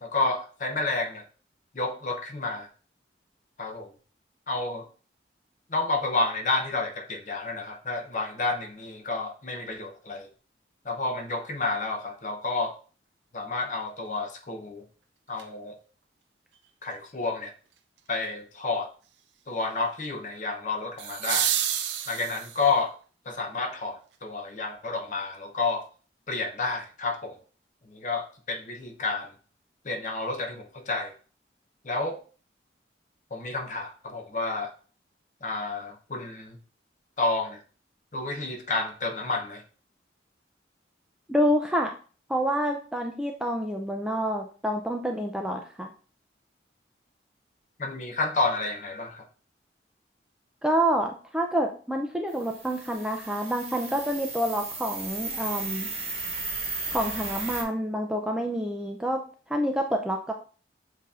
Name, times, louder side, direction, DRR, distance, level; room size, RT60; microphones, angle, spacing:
voice 1, 0.0-1.3 1.7-2.7 3.6-3.9 4.5-4.9 5.7-10.3 10.8-12.7 13.3-14.8 15.3-15.8 16.8-17.5 18.1-18.9 19.5-21.6 22.1-22.9 23.2-25.9 26.3-27.4 27.9-29.3 29.8-31.1 31.8-32.2 33.3-34.7 35.4-36.6 37.2-37.6 38.1-39.6 47.8-49.2, left 3 dB, 45° left, 3 dB, 0.7 m, -30 dB
sound 1, 15.3-15.4 21.0-22.8 25.0-25.1, right 10 dB, 80° right, 0.4 m, -29 dB
voice 2, 41.3-41.9 42.3-45.9 50.6-55.9 56.9-59.2 59.5-60.3, equal, 5° right, 2 dB, 0.3 m, -28 dB
sound 2, 52.3-57.6, right 3 dB, 35° right, 1.1 m, -35 dB
7.2 x 2.7 x 2.4 m, 0.39 s
head